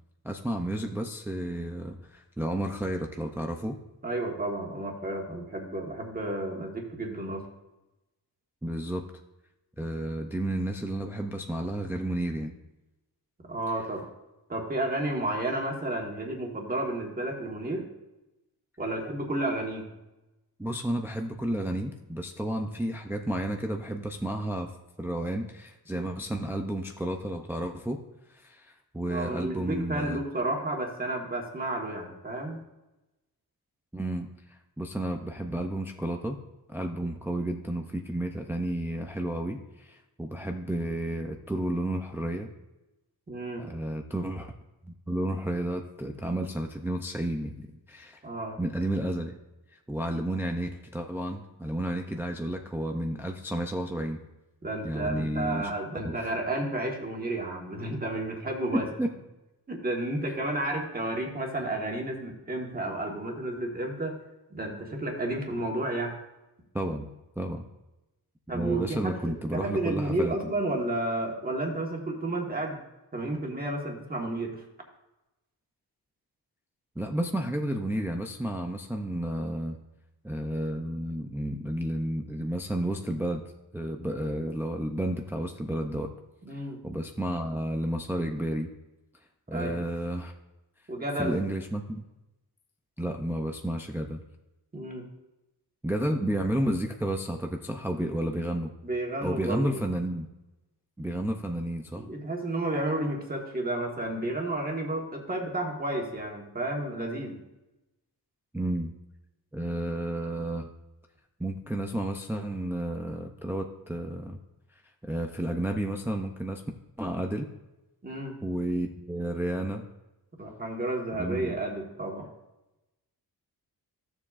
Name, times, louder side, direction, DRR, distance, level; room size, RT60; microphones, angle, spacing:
voice 1, 0.2-3.8 8.6-9.1 9.8-12.5 20.6-24.7 25.0-28.0 28.3-30.2 33.9-36.4 36.7-42.5 43.6-44.5 44.8-48.2 48.6-49.4 49.9-54.2 54.8-55.7 56.0-56.3 58.7-59.1 66.7-67.1 67.4-67.7 68.5-70.5 77.0-79.8 80.2-83.4 83.7-86.1 86.5-88.7 89.5-90.3 91.2-92.0 93.0-94.2 95.8-98.7 99.2-100.3 101.0-102.1 108.5-108.9 109.5-110.7 111.4-114.4 115.0-116.6 117.0-117.5 118.4-119.8 121.2-121.5, right 1 dB, 5° right, 3 dB, 0.4 m, -31 dB
voice 2, 4.0-7.4 13.5-14.0 14.5-17.9 18.8-19.9 25.9-26.1 29.1-32.6 37.0-37.1 43.3-43.7 48.2-48.6 54.6-58.9 59.7-64.2 64.5-66.1 68.5-72.8 73.1-74.6 86.4-86.8 89.5-89.8 90.9-91.4 94.7-95.1 98.8-99.8 102.0-107.4 118.0-118.3 120.4-122.3, right 2 dB, 20° right, 0 dB, 1.5 m, -31 dB
15.0 x 7.2 x 2.5 m, 0.98 s
wide cardioid pair, 170°, 40 cm